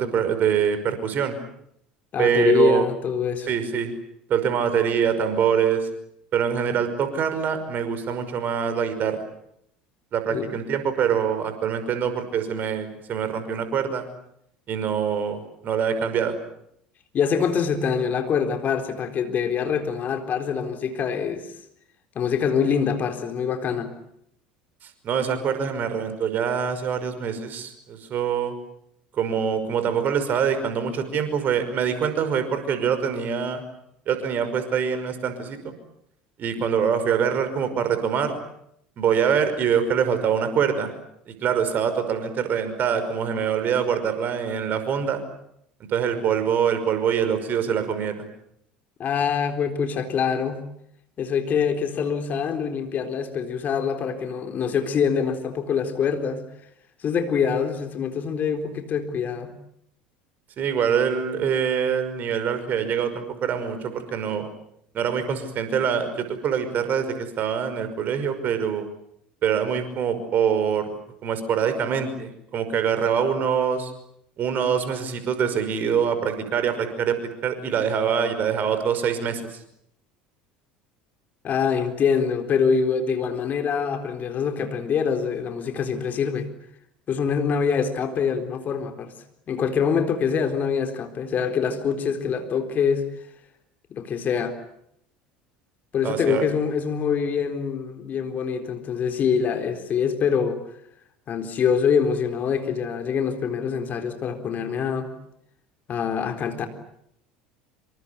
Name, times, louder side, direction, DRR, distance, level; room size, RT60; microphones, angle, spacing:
voice 1, 0.0-1.4 2.2-2.9 3.5-3.9 4.3-5.9 6.3-9.2 10.1-14.0 14.7-16.3 24.8-28.6 29.1-33.6 34.1-35.7 36.4-38.4 39.0-40.9 41.3-45.2 45.9-48.3 60.6-64.5 64.9-68.9 69.4-70.9 71.2-73.9 74.4-77.2 77.4-79.6 96.0-96.4, right 7 dB, 45° right, 10 dB, 5.6 m, -24 dB
voice 2, 2.1-3.5 10.3-10.5 17.1-21.5 22.1-23.9 49.0-50.6 51.2-56.4 57.0-59.5 81.4-86.5 87.1-89.1 89.5-93.0 93.9-94.6 95.9-100.6 101.3-105.1 105.9-106.7, left 6 dB, 40° left, 7 dB, 4.0 m, -24 dB
27.0 x 26.0 x 8.5 m, 0.75 s
figure-of-eight pair, 70°, 5 cm